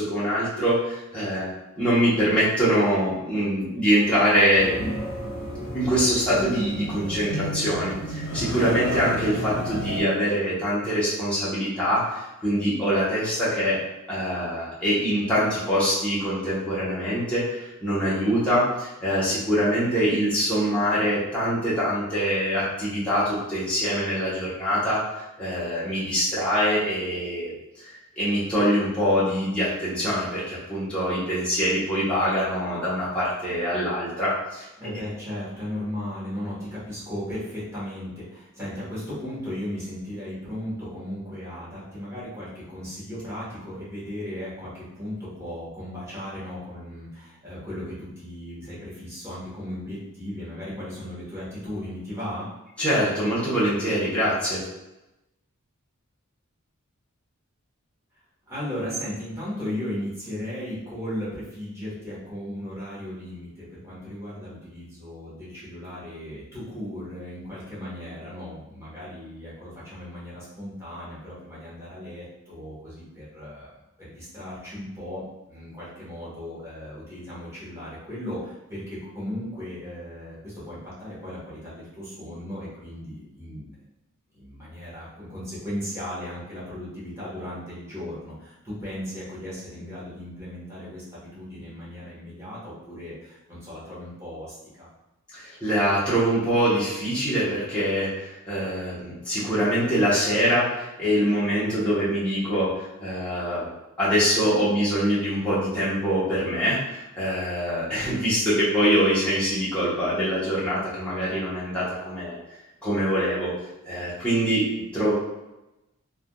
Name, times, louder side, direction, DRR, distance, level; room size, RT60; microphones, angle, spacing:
voice 1, 0.0-4.7 5.7-13.8 14.1-27.5 27.8-27.9 28.2-34.9 52.8-54.6 95.3-103.7 104.0-112.4 112.8-113.5 113.9-115.1, equal, 5° left, -11 dB, 0.9 m, -24 dB
sound 1, 4.5-10.0, equal, 65° left, 0.7 m, -31 dB
voice 2, 34.8-52.5 58.5-73.7 74.0-83.7 84.3-94.9, left 1 dB, 15° right, -9 dB, 1.2 m, -36 dB
3.3 x 2.5 x 2.2 m, 0.95 s
head